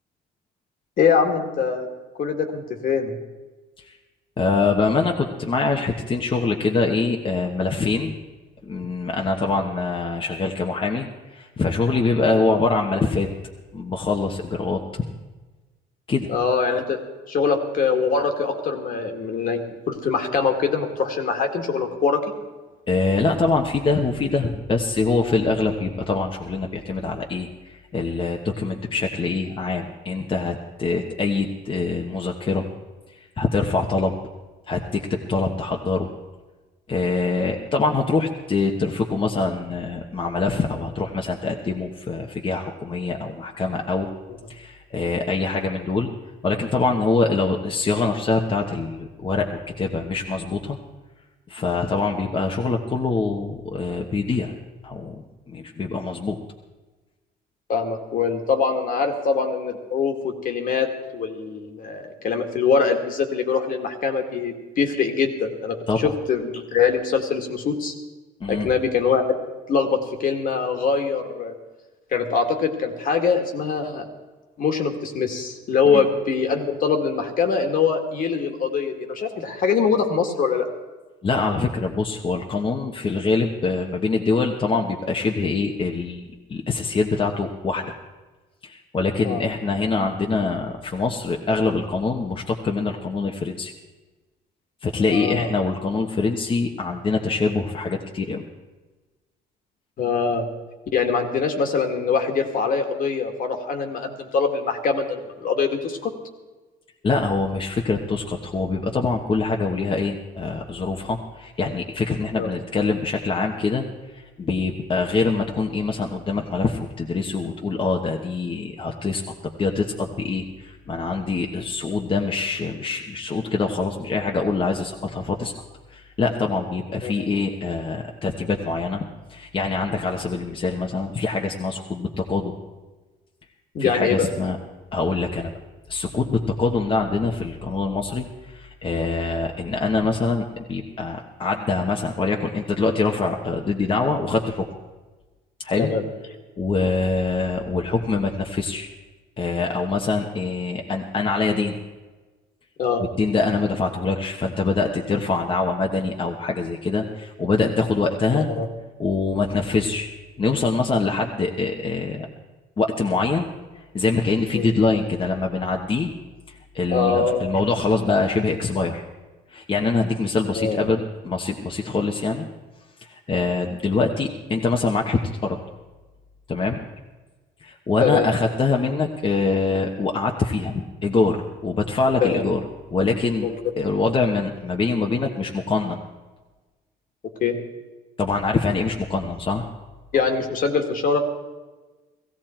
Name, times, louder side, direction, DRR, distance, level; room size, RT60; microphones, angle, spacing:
voice 1, 1.0-1.9 2.2-3.2 12.4-12.6 16.3-17.0 17.3-22.2 57.7-60.9 61.1-67.9 68.5-69.4 69.7-71.5 72.1-74.1 74.6-80.7 89.2-89.4 95.0-95.5 100.0-100.5 100.9-106.1 112.4-112.5 127.0-127.1 133.7-134.3 145.8-146.0 152.8-153.0 158.3-158.7 164.5-164.7 166.9-167.5 170.5-170.8 178.0-178.3 182.2-182.4 183.4-183.5 187.4-187.6 190.1-191.2, left 5 dB, 55° left, 4 dB, 2.0 m, -23 dB
voice 2, 4.4-8.2 8.6-13.3 13.7-15.0 16.1-16.4 22.9-32.7 33.4-34.1 34.7-36.1 36.9-44.1 44.5-46.1 46.4-49.5 49.8-50.8 51.5-54.5 54.8-56.4 65.9-66.0 68.4-68.7 75.9-76.0 81.2-86.2 86.5-87.9 88.6-93.7 94.8-98.5 107.0-119.2 119.6-125.5 125.9-129.0 129.3-132.5 133.8-134.6 134.9-135.5 135.9-144.6 145.6-145.9 146.6-148.9 149.4-151.8 153.0-158.5 159.0-160.1 160.4-162.3 162.8-163.5 163.9-166.1 166.5-169.0 169.5-172.5 173.0-175.6 176.5-176.8 177.6-182.6 182.9-183.5 183.8-186.0 188.2-189.7, left 4 dB, 30° left, 1 dB, 1.2 m, -24 dB
16.5 x 16.0 x 4.5 m, 1.2 s
cardioid pair, 110°, 17 cm